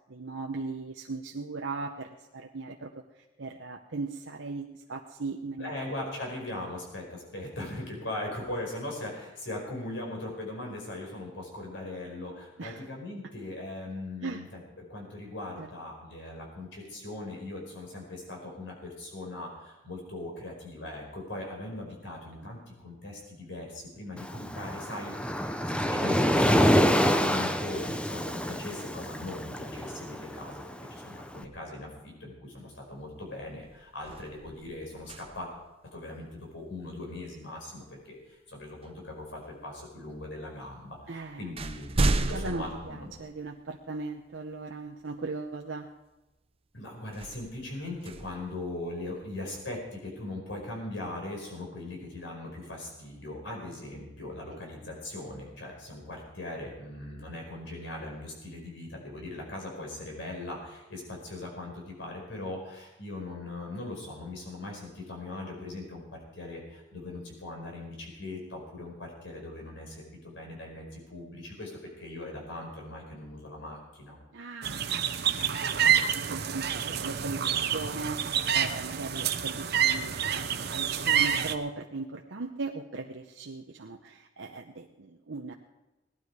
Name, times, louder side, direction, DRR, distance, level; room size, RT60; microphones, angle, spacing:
voice 1, 0.1-5.7 12.6-12.8 14.2-14.4 15.5-15.7 41.1-41.5 42.3-45.9 54.5-54.6 74.3-85.5, right 3 dB, 80° right, 1 dB, 0.9 m, -38 dB
voice 2, 5.6-14.6 14.9-30.6 30.9-35.5 35.8-43.1 46.7-74.2, left 2 dB, 70° left, 0 dB, 5.0 m, -40 dB
Waves surf, 24.2-31.3, equal, 5° left, 0.7 m, -27 dB
sound 1, 33.0-33.2 33.6-35.7 37.8-38.0 38.8-39.6 40.5-40.6 41.0-43.8 44.3-44.4 47.0-49.2, right 2 dB, 30° right, 0.7 m, -34 dB
sound 2, 74.6-81.5, right 9 dB, 60° right, 0.9 m, -28 dB
18.5 x 12.0 x 4.8 m, 1.0 s
head